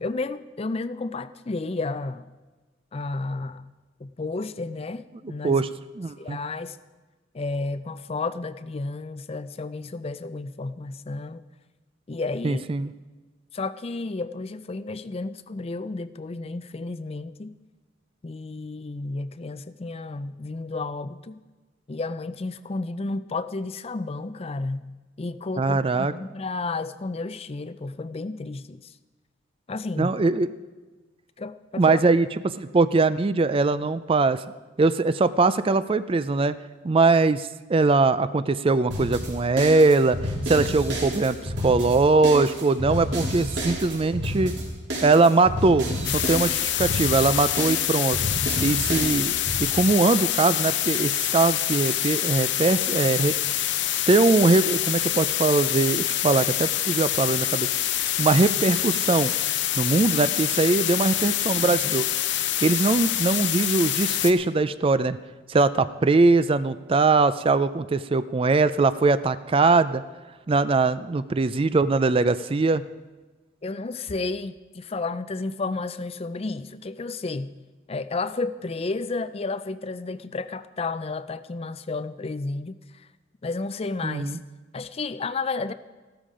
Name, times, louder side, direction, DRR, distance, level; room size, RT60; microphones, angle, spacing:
voice 1, 0.0-2.3 2.9-3.7 4.0-5.6 6.2-6.8 7.3-11.4 12.1-12.6 13.5-17.5 18.2-21.4 21.9-24.9 25.2-28.9 29.7-30.2 31.4-32.0 73.6-77.5 77.9-83.1 83.4-84.4 84.7-85.7, left 3 dB, 30° left, 14 dB, 0.4 m, -32 dB
voice 2, 6.0-6.4 12.4-12.9 25.6-26.1 30.0-30.5 31.8-32.3 32.6-34.4 34.8-36.6 36.8-40.2 40.5-44.5 45.0-48.2 48.6-53.3 54.1-57.7 58.2-59.3 59.8-62.1 62.6-65.2 65.5-70.0 70.5-72.8 84.0-84.4, right 3 dB, 30° right, 14 dB, 0.4 m, -21 dB
sound 1, 38.9-49.6, equal, 65° right, 3.8 m, -30 dB
sound 2, 46.0-64.3, left 12 dB, 65° left, 0.7 m, -26 dB
15.0 x 13.0 x 5.0 m, 1.3 s
head